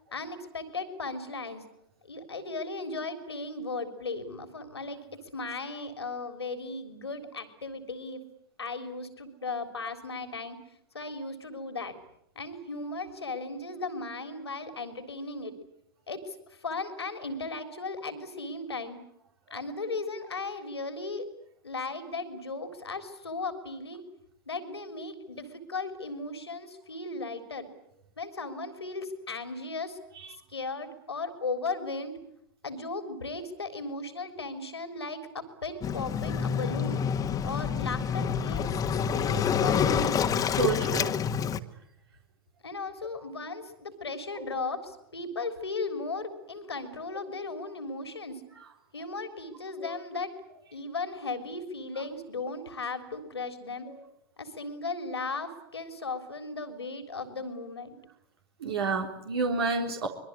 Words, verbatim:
unexpected punchlines. You, I really enjoyed playing wordplay. M- For my, like it's my uh, very good activity. If I used to uh, pass my time, so I used to do that. And humor challenges the mind while entertaining it. It's fun and intellectual at the same time. Another reason I really like that jokes are so appealing that they make difficult emotions feel lighter. When someone feels anxious, scared, or overwhelmed, a joke breaks the emotional tension like a pin popping a balloon, or laughter creates space for emotions to breathe. And also, once the pressure drops, people feel more in control of their own emotions. Humor teaches them that even heavy feelings don't have to crush them. A single laugh can soften the weight of the moment. Yeah, humans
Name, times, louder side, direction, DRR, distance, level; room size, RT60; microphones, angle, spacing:
voice 1, 0.1-1.7 2.0-5.0 5.3-8.2 8.6-10.6 10.9-11.9 12.4-15.5 16.1-19.0 19.5-21.3 21.6-24.0 24.5-27.7 28.2-30.0 30.5-32.2 32.6-37.0 37.4-40.3 42.6-48.4 48.9-50.3 50.7-53.9 54.4-58.0, left 3 dB, 90° left, 8 dB, 3.7 m, -36 dB
Waves surf, 35.8-41.6, left 7 dB, 25° left, 1.6 m, -27 dB
voice 2, 40.6-41.2 49.8-49.9 58.6-60.1, right 4 dB, 75° right, 2 dB, 3.7 m, -29 dB
24.5 x 22.5 x 9.8 m, 0.75 s
hypercardioid pair, 100°, 13 cm